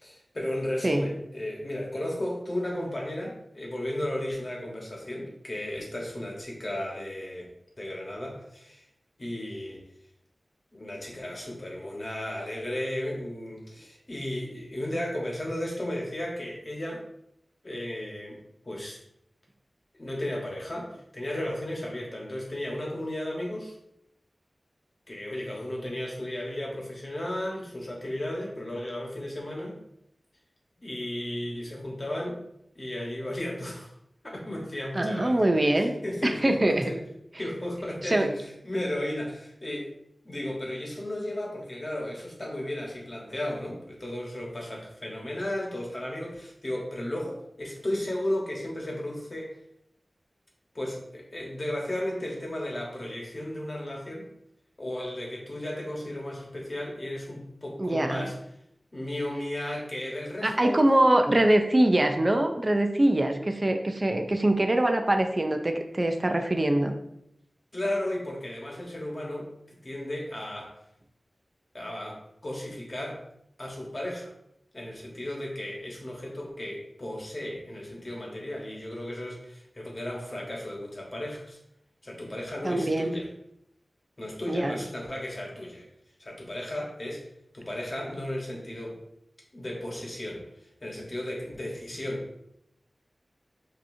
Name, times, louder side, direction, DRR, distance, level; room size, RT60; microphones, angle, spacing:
voice 1, 0.0-8.8 9.2-9.8 10.7-17.1 17.6-19.0 20.0-23.8 25.1-29.8 30.8-32.4 32.7-33.9 34.2-37.0 37.4-39.9 40.2-49.6 50.7-54.3 54.8-58.4 58.9-60.8 67.7-70.7 71.7-73.2 73.6-74.3 74.7-81.6 82.0-83.3 84.2-85.8 86.2-87.3 87.5-89.0 89.5-90.5 90.8-92.3, left 1 dB, 40° left, -2 dB, 1.3 m, -34 dB
voice 2, 34.9-35.9 36.2-36.9 38.0-38.3 57.8-58.2 60.4-67.0 82.6-83.1 84.5-84.8, right 1 dB, 30° right, 5 dB, 0.5 m, -23 dB
5.8 x 2.8 x 2.7 m, 0.77 s
wide cardioid pair, 85°, 0 cm